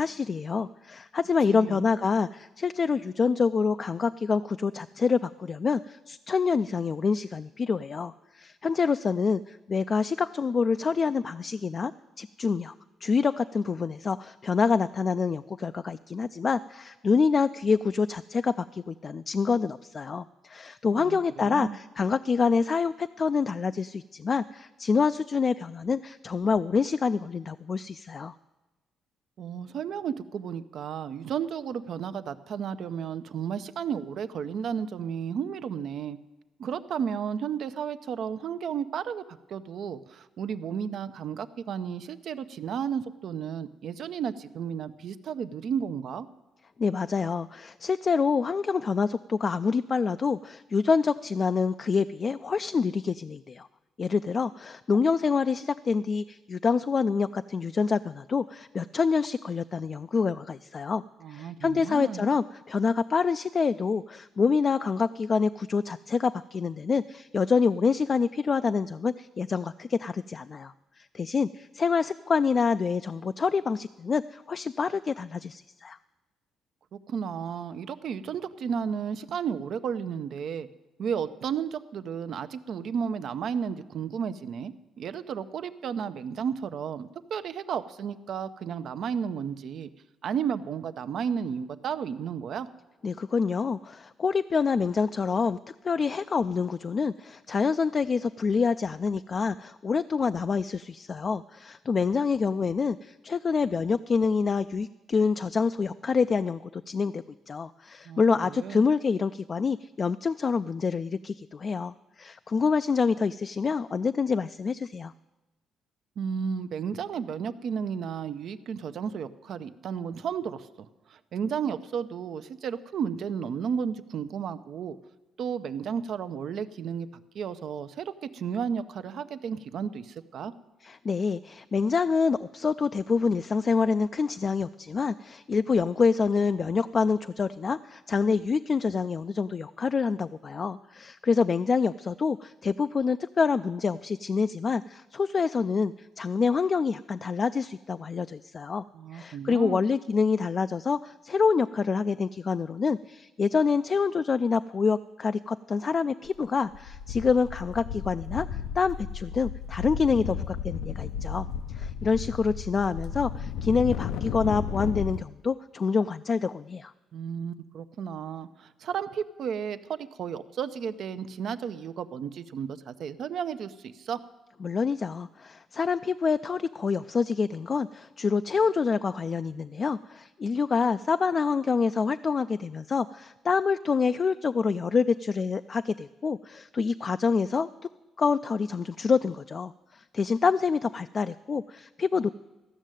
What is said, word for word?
사실이에요. 하지만 이런 음. 변화가 실제로 유전적으로 감각기관 구조 자체를 바꾸려면 수천 년 이상의 오랜 시간이 필요해요. 현재로서는 뇌가 시각 정보를 처리하는 방식이나 집중력, 주의력 같은 부분에서 변화가 나타나는 연구 결과가 있긴 하지만 눈이나 귀의 구조 자체가 바뀌고 있다는 증거는 없어요. 또 환경에 따라 음. 감각기관의 사용 패턴은 달라질 수 있지만 진화 수준의 변화는 정말 오랜 시간이 걸린다고 볼 수 있어요. 어, 설명을 듣고 보니까 유전적으로 변화가 나타나려면 정말 시간이 오래 걸린다는 점이 흥미롭네. 그렇다면 현대 사회처럼 환경이 빠르게 바뀌어도 우리 몸이나 감각기관이 실제로 진화하는 속도는 예전이나 지금이나 비슷하게 느린 건가? 네, 맞아요. 실제로 환경 변화 속도가 아무리 빨라도 유전적 진화는 그에 비해 훨씬 느리게 진행돼요. 예를 들어 농경 생활이 시작된 뒤 유당 소화 능력 같은 유전자 변화도 몇 천 년씩 걸렸다는 연구 결과가 있어요. 아, 현대 정말? 사회처럼 변화가 빠른 시대에도 몸이나 감각기관의 구조 자체가 바뀌는 데는 여전히 오랜 시간이 필요하다는 점은 예전과 크게 다르지 않아요. 대신 생활 습관이나 뇌의 정보 처리 방식 등은 훨씬 빠르게 달라질 수 있어요. 그렇구나. 이렇게 유전적 진화는 시간이 오래 걸리는데 왜 어떤 흔적들은 아직도 우리 몸에 남아있는지 궁금해지네. 예를 들어 꼬리뼈나 맹장처럼 특별히 해가 없으니까 그냥 남아있는 건지 아니면 뭔가 남아있는 이유가 따로 있는 거야? 네, 그건요. 꼬리뼈나 맹장처럼 특별히 해가 없는 구조는 자연 선택에서 분리하지 않으니까 오랫동안 남아 있을 수 있어요. 또 맹장의 경우에는 최근에 면역 기능이나 유익균 저장소 역할에 대한 연구도 진행되고 있죠. 아, 물론 아주 그래. 드물게 이런 기관이 염증처럼 문제를 일으키기도 해요. 궁금하신 점이 더 있으시면 언제든지 말씀해 주세요. 음, 맹장의 면역 기능이나 유익균 저장소 역할이 있다는 건 처음 들었어. 맹장이 없어도 실제로 큰 문제는 없는 건지 궁금하고, 또 맹장처럼 원래 기능이 바뀌어서 새롭게 중요한 역할을 하게 된 기관도 있을까? 네, 맹장은 없어도 대부분 일상생활에는 큰 지장이 없지만 일부 연구에서는 면역 반응 조절이나 장내 유익균 저장에 어느 정도 역할을 한다고 봐요. 그래서 맹장이 없어도 대부분은 특별한 문제 없이 지내지만 소수에서는 장내 환경이 약간 달라질 수 있다고 알려져 있어요. 아, 그리고 정말? 원래 기능이 달라져서 새로운 역할을 하게 된 기관으로는 예전엔 체온 조절이나 보호 역할이 컸던 사람의 피부가 지금은 감각기관이나 땀 배출 등 다른 기능이 더 부각되는 예가 있죠. 이런 식으로 진화하면서 기능이 바뀌거나 보완되는 경우도 종종 관찰되곤 해요. 음, 그렇구나. 사람 피부에 털이 거의 없어지게 된 진화적 이유가 뭔지 좀 더 자세히 설명해 줄 수 있어? 물론이죠. 사람 피부에 털이 거의 없어지게 된 건 주로 체온 조절과 관련이 있는데요. 인류가 사바나 환경에서 활동하게 되면서 땀을 통해 효율적으로 열을 배출하게 됐고, 또 이 과정에서 두꺼운 털이 점점 줄어든 거죠. 대신 땀샘이 더 발달했고, 피부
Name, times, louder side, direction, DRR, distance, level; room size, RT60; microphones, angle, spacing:
voice 1, 0.0-11.9 12.2-12.7 13.0-28.3 46.8-53.7 54.0-61.0 61.3-76.0 93.0-95.6 95.8-115.1 130.8-148.8 149.1-158.5 158.8-166.9 174.6-187.7 188.2-192.3, left 5 dB, 40° left, 10 dB, 0.3 m, -27 dB
voice 2, 1.5-1.8 20.9-21.8 29.4-36.2 36.6-46.3 61.2-62.3 76.9-80.7 81.0-89.9 90.2-92.7 108.1-108.8 116.2-120.7 121.1-125.0 125.4-127.1 127.3-130.5 148.9-149.8 167.1-174.2, right 7 dB, 65° right, 12 dB, 0.6 m, -33 dB
sound 1, 156.3-156.4 156.7-165.2, left 8 dB, 90° left, 0.5 m, -34 dB
14.0 x 6.4 x 9.0 m, 1.2 s
cardioid pair, 90°, 0 cm